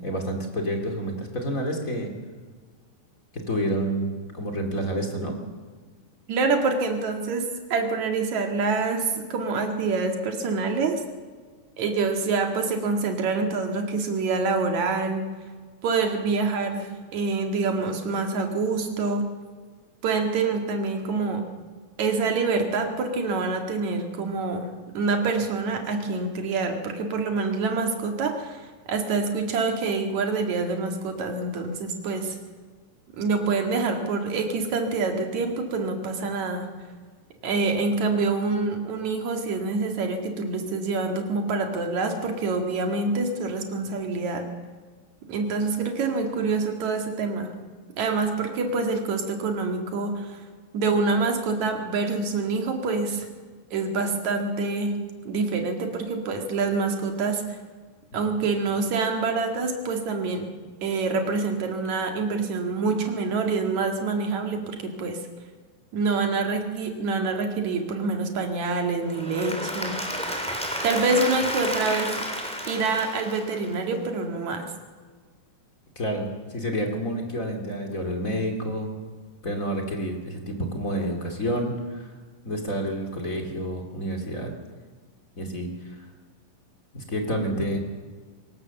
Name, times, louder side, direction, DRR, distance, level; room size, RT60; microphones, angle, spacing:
voice 1, 0.0-2.1 3.3-5.4 58.2-58.4 76.0-78.9 79.4-82.1 82.4-84.5 85.4-86.0 86.9-87.8, equal, 25° left, 2 dB, 2.5 m, -29 dB
voice 2, 6.3-11.0 11.8-15.2 15.8-19.3 20.0-21.4 22.0-32.4 33.2-36.7 37.4-44.5 45.3-47.6 48.0-50.4 50.7-53.3 53.7-55.0 55.2-57.4 58.1-60.5 60.8-65.2 65.9-70.0 70.8-72.2 72.7-74.7, right 4 dB, 60° right, 4 dB, 3.1 m, -26 dB
Applause / Crowd, 69.0-74.0, equal, ahead, 2.9 m, -31 dB
23.0 x 18.0 x 7.1 m, 1.5 s
omnidirectional pair, 4.0 m